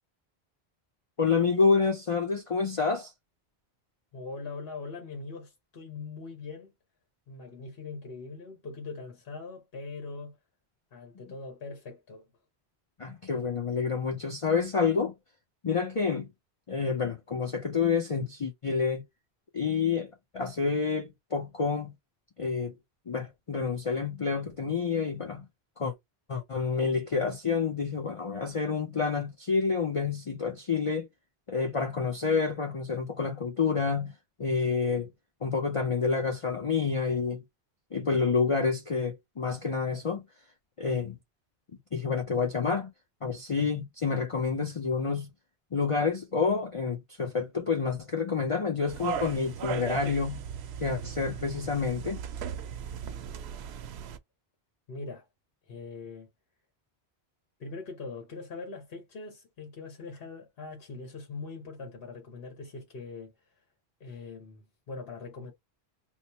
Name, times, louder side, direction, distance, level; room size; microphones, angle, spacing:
voice 1, 1.2-3.1 13.0-15.1 15.6-16.3 16.7-19.0 19.5-21.9 22.4-22.7 23.1-25.4 25.8-25.9 26.3-31.1 31.5-34.1 34.4-35.1 35.4-37.4 37.9-40.2 40.8-41.2 41.9-42.9 43.2-45.3 45.7-50.4 50.8-52.2, left 5 dB, 40° left, 0.6 m, -28 dB
voice 2, 4.1-6.7 7.3-10.4 10.9-12.3 54.9-55.2 55.7-56.3 57.6-63.3 64.0-65.5, left 4 dB, 65° left, 1.3 m, -42 dB
sound 1, 48.9-54.2, right 8 dB, 80° right, 0.8 m, -37 dB
3.1 x 2.0 x 4.1 m
omnidirectional pair, 1.1 m